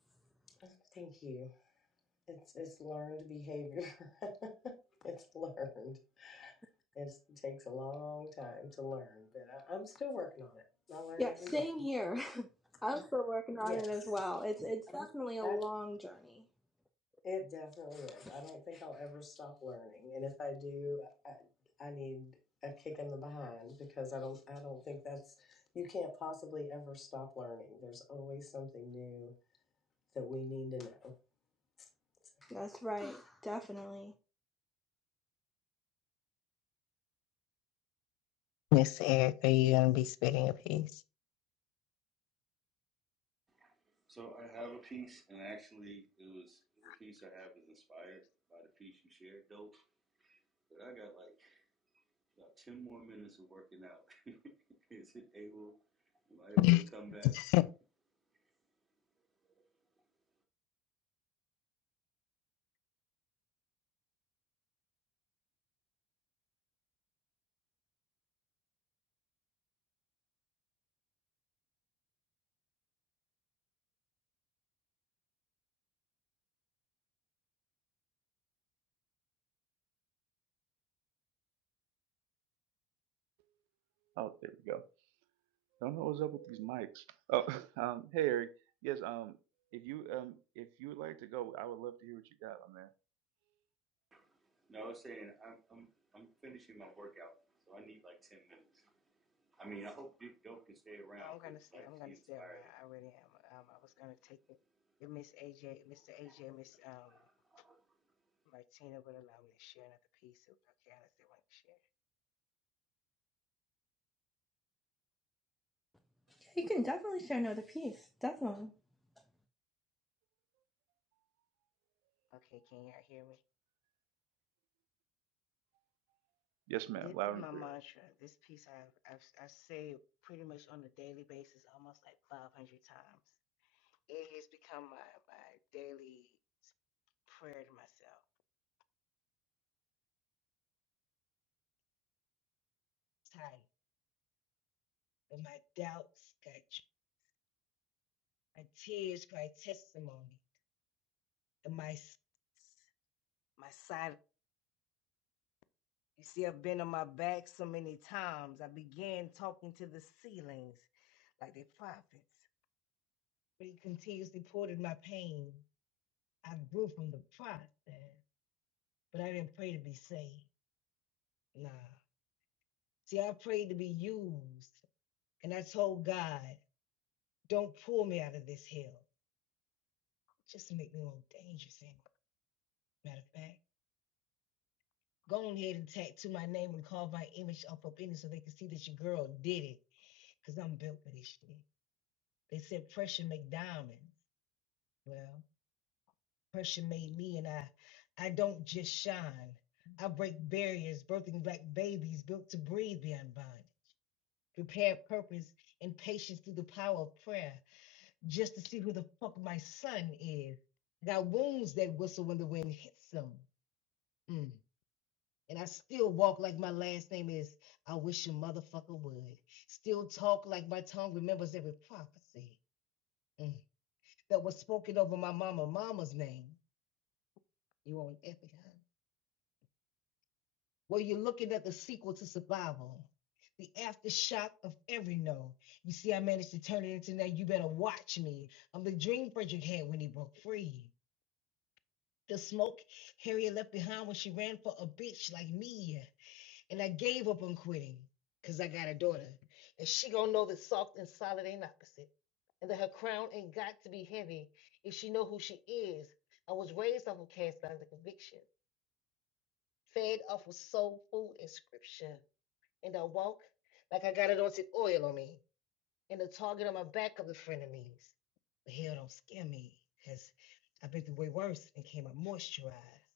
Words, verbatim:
Thank you. It's it's learned behavior. It's learned. It's, it takes a long time to learn, but I, I'm still working on it. I learn Yeah, every day. same here. I'm still working on it as Yes, well. It's it's definitely a that long journey. it definitely is. I don't think I'll ever stop learning, and if I do, I, I need a kick in the behind because I don't I don't think that's you can't possibly ever stop learning. There's always something new that we need to know. That's right. Definitely. Miss Eric, are you going to be spitting a piece? So I have a piece, and actually, it was the piece I have is inspired by the piece you shared, Dope. But I got like about ten more minutes of working out. Is it able? Am I able to come back? Oh, there we go. Don't know what's up with these mics. Oh, um, hey Eric. Yes, um, if you um, if you would like to go, I would love to hear what you got, my man. No, I was saying I'm I'm I'm finishing my workout, so I need like ten minutes. I mean, I hope Dope can stay around. I'm gonna stay. Like, I'm gonna stay around. I really am. Um, I was gonna take it if Miss A J, Mister A J, Miss um Martina would allow me to share another piece. If I can, if they want to share. You can definitely share another piece. Definitely. Okay, can you hear me? Yes, ma'am. This Loud is my mantra. This piece I I've, I say pretty much on a daily basis, almost like five hundred times. It has become my, my daily prayer to myself. Tight, but my doubts got tr- my tears cry testimony, and my s- my side. You see, I've been on my back so many times. I began talking to the ceilings like the prophets, but he continuously poured in my pain. I grew from the process, but I didn't pray to be saved. Nah. See, I prayed to be used, and I told God, don't pull me out of this hell. Just to make me more dangerous. And matter of fact, go on ahead and tattoo my name and carve my image off up in it so they can see that your girl did it. Because I'm built for this shit. They said pressure make diamonds. Well, pressure made me, and I I don't just shine. I break barriers, birthing black babies built to breathe beyond bondage. Prepare purpose and patience through the power of prayer, just to see who the fuck my son is. Got wounds that whistle when the wind hits them. Mm. And I still walk like my last name is I wish a motherfucker would. Still talk like my tongue remembers every prophecy mm, that was spoken over my mama, mama's name. You on epic, huh? Well, you're looking at the sequel to Survival, the aftershock of every no. You see, I managed to turn it into now you better watch me. I'm the dream Frederick had when he broke free. The smoke Harriet left behind when she ran for a bitch like me. And I gave up on quitting because I got a daughter. And she gonna know that soft and solid ain't opposite. And that her crown ain't got to be heavy if she know who she is. I was raised off of cast by the conviction, fed off of soul food and scripture. And I walk like I got anointed oil on me. And the target on my back of the frenemies. But hell don't scare me because I've been through way worse and came out moisturized.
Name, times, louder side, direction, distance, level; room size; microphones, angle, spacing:
voice 1, 0.6-1.5 2.3-4.7 5.0-6.6 6.9-10.6 10.9-11.7 13.6-14.1 15.4-15.6 17.2-21.5 21.8-29.3 30.1-31.1 31.8-31.9, left 4 dB, 40° left, 2.0 m, -44 dB
voice 2, 11.2-12.5 12.8-16.4 32.4-34.1 116.4-118.7, left 1 dB, 5° left, 0.8 m, -38 dB
voice 3, 38.7-41.0 46.9-47.0 56.6-56.8 57.2-57.7 101.2-102.5 102.7-104.1 105.0-107.1 108.5-110.0 110.2-110.3 110.9-111.1 122.5-123.4 127.0-130.0 130.3-133.2 134.1-136.2 137.3-138.2 143.3-143.6 145.3-146.1 146.4-146.8 148.6-150.3 151.6-152.1 153.6-154.2 156.2-160.7 161.4-162.0 163.6-165.6 166.4-168.1 169.1-170.4 171.6-171.9 173.1-174.7 175.4-176.6 177.5-179.0 180.5-182.0 183.0-183.6 185.3-189.8 190.0-191.6 192.5-194.1 195.1-195.4 196.5-199.6 199.9-203.6 204.6-205.5 205.8-210.6 211.0-213.4 214.3-214.6 215.5-222.1 222.3-222.5 223.4-223.6 224.3-226.6 227.9-228.8 230.9-233.0 233.6-240.9 242.3-248.1 248.4-252.1 252.6-256.1 256.5-258.4 259.9-262.2 262.8-263.4 263.9-265.4 266.1-267.9 268.7-269.7 270.0-270.6 270.8-273.0, left 17 dB, 65° left, 0.4 m, -38 dB
voice 4, 44.1-48.2 48.5-49.8 50.2-50.4 50.7-51.6 52.4-54.5 54.9-55.8 56.3-57.6 94.1-95.9 96.1-98.9 99.5-102.7 105.9-106.4 106.7-107.8, right 2 dB, 25° right, 2.3 m, -52 dB
voice 5, 84.2-84.8 85.8-88.5 88.8-89.4 89.7-92.9 126.7-127.8, right 14 dB, 70° right, 0.5 m, -39 dB
6.7 x 5.8 x 2.7 m
hypercardioid pair, 65°, 0 cm